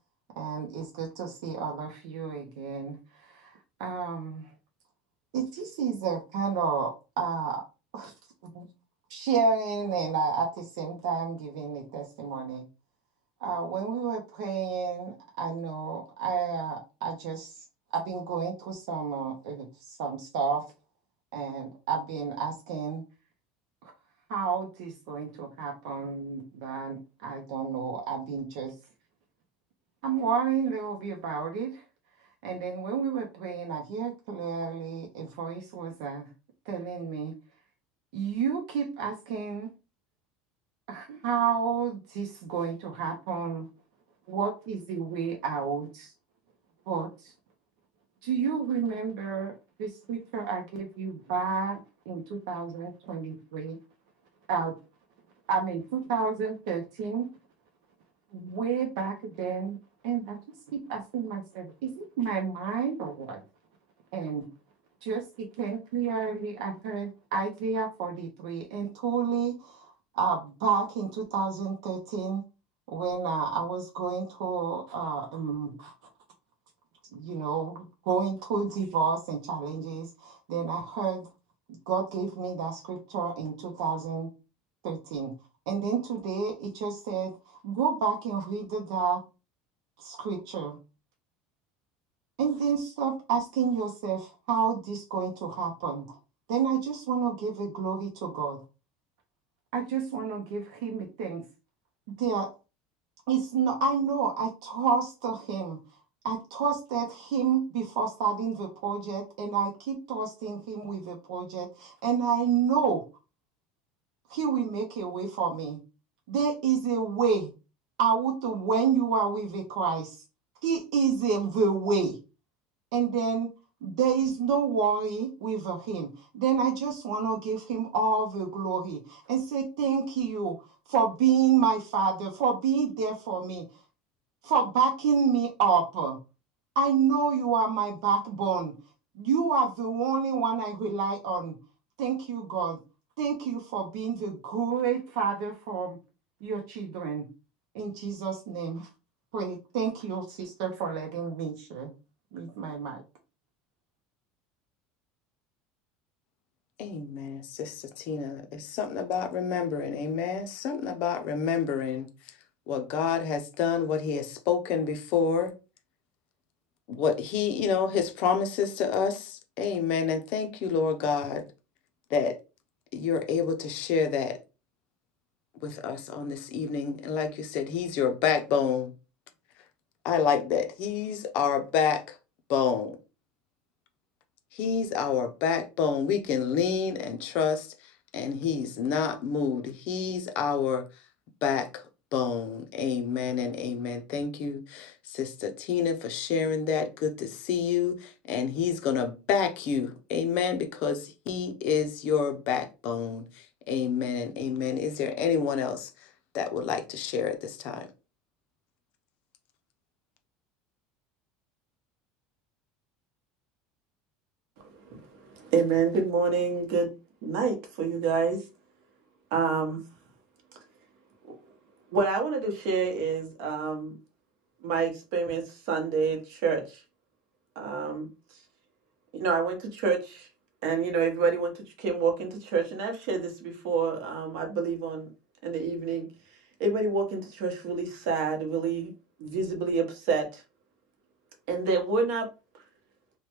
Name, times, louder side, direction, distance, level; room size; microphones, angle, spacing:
voice 1, 0.4-3.0 3.3-3.4 3.8-4.5 5.3-7.6 7.9-8.1 8.5-8.7 9.1-12.6 13.4-17.5 17.9-20.6 21.3-23.0 24.3-28.7 30.0-31.8 32.4-36.3 36.7-37.3 38.1-39.7 40.9-43.6 44.3-46.1 46.9-47.1 48.2-49.5 49.8-51.8 52.1-53.8 54.5-54.7 55.5-57.3 58.3-59.8 60.0-60.4 60.7-63.4 64.1-64.5 65.0-69.9 70.1-72.4 72.9-75.9 77.1-77.8 78.1-81.3 81.9-84.3 84.8-85.3 85.7-87.3 87.6-89.2 90.0-90.8 92.4-96.1 96.5-98.6 99.7-101.4 102.1-102.5 103.3-105.8 106.2-113.0 114.3-115.8 116.3-117.5 118.0-120.2 120.6-122.2 122.9-123.5 123.8-130.6 130.9-133.7 134.4-136.2 136.8-138.7 139.2-141.5 142.0-142.8 143.2-146.0 146.4-147.3 147.7-148.9 149.3-151.9 152.3-153.0, right 6 dB, 85° right, 0.6 m, -29 dB
voice 2, 156.8-162.1 162.7-165.5 166.9-171.4 172.1-172.4 172.9-174.4 175.6-178.9 180.0-182.2 182.5-183.0 184.5-190.9 191.4-191.8 192.1-206.1 206.3-207.9, left 6 dB, 50° left, 0.5 m, -28 dB
voice 3, 214.8-216.9 217.2-218.4 219.3-219.8 221.3-221.4 221.9-224.0 224.6-226.8 227.6-228.1 229.1-230.3 230.6-235.1 235.4-236.1 236.6-238.9 239.2-240.4 241.5-242.3, right 5 dB, 60° right, 0.9 m, -28 dB
3.2 x 2.1 x 2.9 m
cardioid pair, 170°, 3 cm